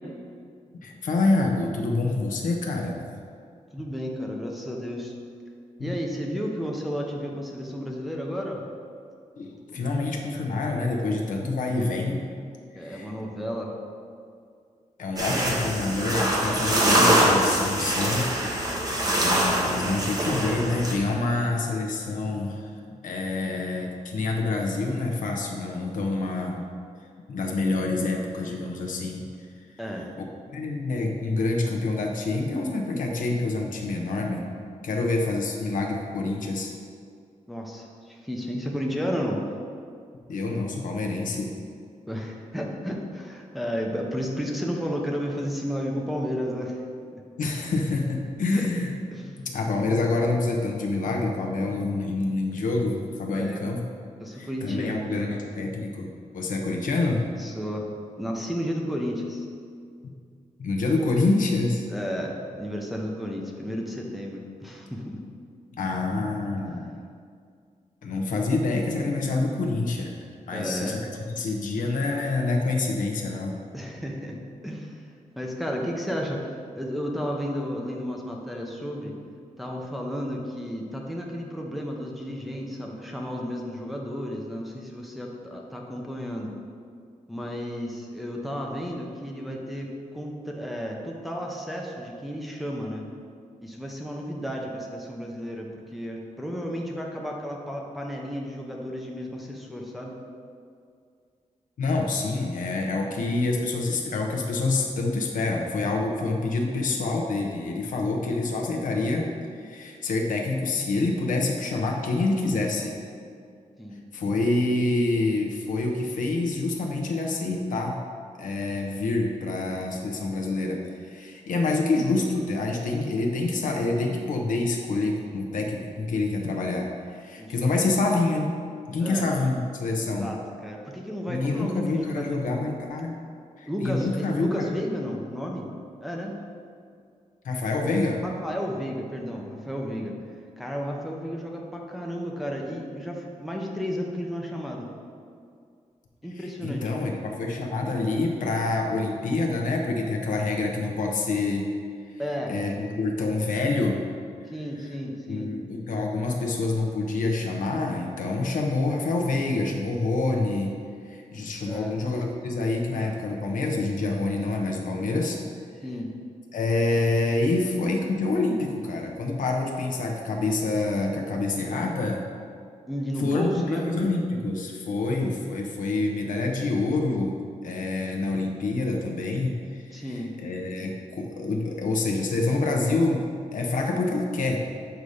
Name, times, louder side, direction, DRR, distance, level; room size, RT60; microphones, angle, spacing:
voice 1, 0.8-3.2 3.8-3.9 5.8-5.9 9.4-12.2 12.7-13.1 15.0-18.3 18.6-22.8 23.0-26.7 27.3-29.3 30.5-34.4 34.8-36.7 40.3-41.5 47.4-48.9 49.4-53.8 54.3-57.2 60.6-61.9 65.7-67.0 68.0-70.2 70.5-71.0 71.3-73.5 101.8-113.0 114.1-118.0 118.4-128.5 128.9-130.3 131.3-133.2 133.6-134.7 137.4-138.2 146.4-151.7 152.5-154.0 155.3-160.7 161.0-165.4 166.5-172.2 173.2-180.1 180.4-183.2 183.5-184.6, left 3 dB, 85° left, 1 dB, 0.7 m, -27 dB
voice 2, 3.7-5.2 5.8-8.6 12.8-13.8 29.8-30.1 37.5-39.4 42.1-46.9 48.5-48.7 49.1-49.3 53.3-53.6 54.2-55.4 57.3-59.5 61.9-65.2 70.5-71.0 73.7-74.4 74.6-75.0 75.4-79.1 79.6-86.5 87.3-93.1 93.6-100.2 113.8-114.0 127.4-127.9 129.0-129.3 129.9-132.7 133.7-135.7 136.0-136.3 138.2-140.1 140.6-144.9 146.2-147.1 152.2-152.5 154.5-155.5 161.7-162.0 165.8-166.1 172.9-173.9 179.9-180.3, equal, ahead, -1 dB, 0.7 m, -32 dB
sound 1, 15.2-20.9, right 1 dB, 30° right, 0.9 m, -23 dB
7.8 x 2.8 x 4.9 m, 2.2 s
wide cardioid pair, 140°, 13 cm